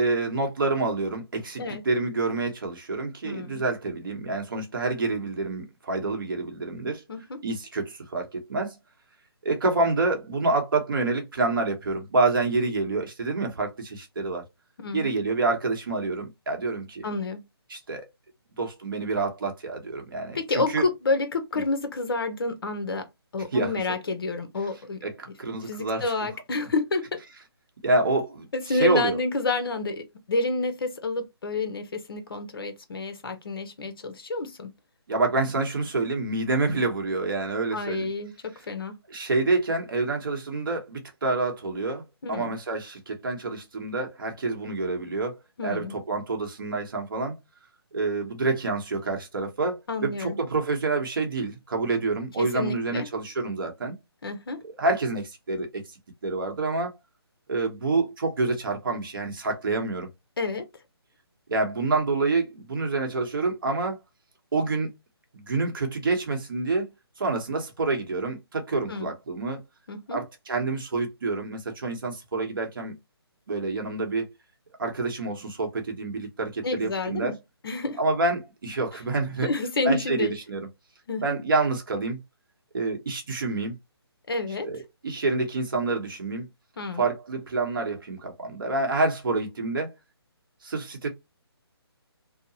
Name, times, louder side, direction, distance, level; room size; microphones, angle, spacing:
voice 1, 0.0-7.0 7.4-8.8 9.4-14.4 14.9-17.1 17.7-18.1 18.6-20.8 23.5-23.7 25.0-26.3 27.8-29.2 35.1-38.1 39.1-45.4 45.6-47.4 47.9-54.0 54.6-55.8 56.2-56.9 57.5-60.1 61.5-64.0 64.5-64.9 65.3-66.9 67.2-69.6 70.1-72.9 73.5-74.3 74.8-77.3 78.0-79.5 79.8-80.7 81.2-82.2 82.7-83.8 84.6-86.5 86.9-89.9 90.6-91.1, right 3 dB, 55° right, 1.0 m, -27 dB
voice 2, 3.2-3.6 7.1-7.4 14.8-15.1 17.0-17.4 20.3-23.1 23.3-25.0 25.7-27.2 28.5-34.7 36.7-36.8 37.7-39.0 42.2-42.6 45.6-45.9 49.9-50.4 52.4-53.1 54.2-54.6 60.4-60.6 68.9-69.1 69.9-70.2 76.6-77.4 77.6-78.0 79.4-80.3 81.1-81.4 84.3-84.7 86.8-87.1, left 3 dB, 60° left, 0.8 m, -29 dB
2.8 x 2.2 x 2.7 m
hypercardioid pair, 170°, 14 cm